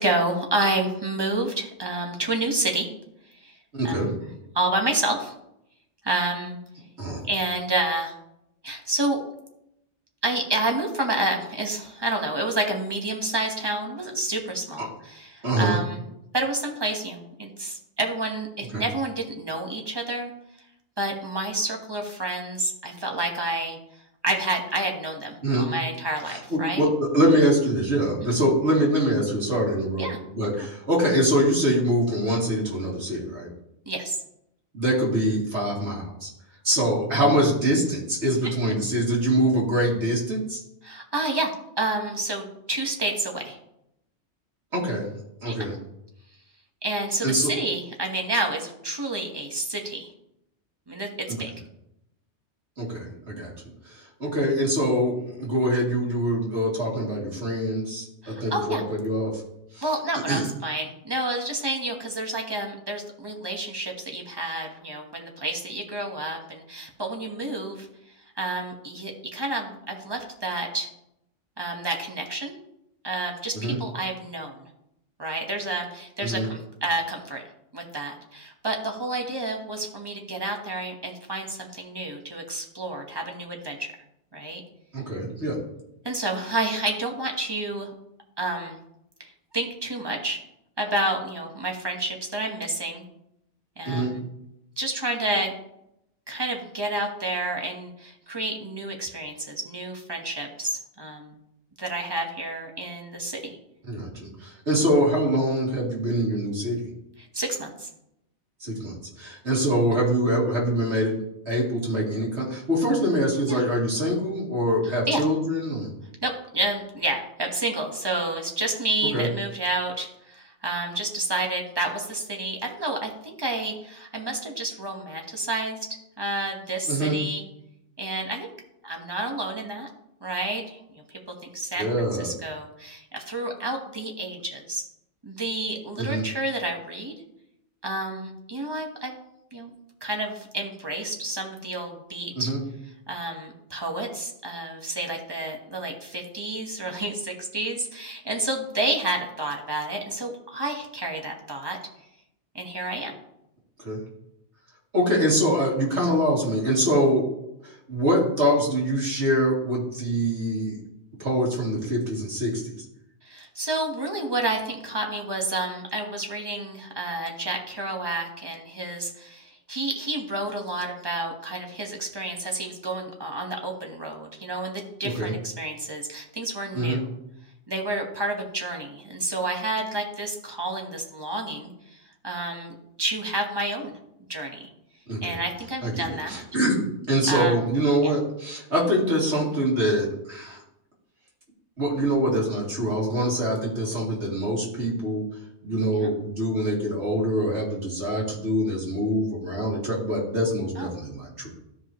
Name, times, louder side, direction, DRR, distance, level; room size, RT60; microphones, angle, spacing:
voice 1, 0.0-2.9 3.4-3.6 3.8-4.3 4.5-5.3 6.0-6.6 7.3-8.1 8.6-9.2 10.2-16.0 16.3-20.3 21.0-23.8 24.2-26.9 28.2-28.4 30.0-30.2 30.6-30.7 33.9-34.2 37.2-37.4 40.8-41.5 41.8-43.6 45.4-45.7 46.8-50.1 50.9-51.1 51.4-51.5 58.2-58.8 59.8-67.9 68.4-70.9 71.6-72.5 73.0-74.7 75.2-77.4 77.7-83.9 84.3-84.6 86.0-87.9 88.4-88.8 89.2-90.4 90.8-93.0 93.8-94.2 94.8-95.5 96.3-101.4 101.8-103.6 107.2-107.9 113.5-113.6 114.8-115.2 116.2-125.8 126.2-127.4 128.0-128.5 128.8-129.9 130.2-134.8 135.2-137.1 137.8-139.2 139.5-139.7 140.0-142.5 143.1-151.8 152.5-153.1 163.2-177.0 177.7-182.0 182.2-183.9 184.3-184.7 185.2-186.4 187.3-187.6 188.0-188.2 195.9-196.1 200.7-200.9, right 2 dB, 20° right, 2 dB, 1.2 m, -29 dB
voice 2, 3.7-4.1 7.0-7.2 14.8-14.9 15.4-15.8 18.7-18.8 25.4-25.7 26.3-33.5 34.7-36.3 36.6-40.6 44.7-45.1 45.4-45.8 47.2-47.5 52.8-53.5 54.2-59.4 59.7-59.9 60.3-60.5 73.5-73.8 76.2-76.5 84.9-85.6 93.9-94.1 103.9-106.9 108.6-111.2 111.5-115.9 119.1-119.3 126.9-127.1 131.8-132.3 136.0-136.2 142.4-142.6 153.8-154.0 154.9-157.3 157.9-160.8 161.2-162.7 175.0-175.3 176.7-177.0 185.1-185.4 185.8-190.6 191.8-195.2 195.6-201.5, equal, 75° right, -4 dB, 2.8 m, -24 dB
13.5 x 5.1 x 3.0 m, 0.80 s
omnidirectional pair, 1.2 m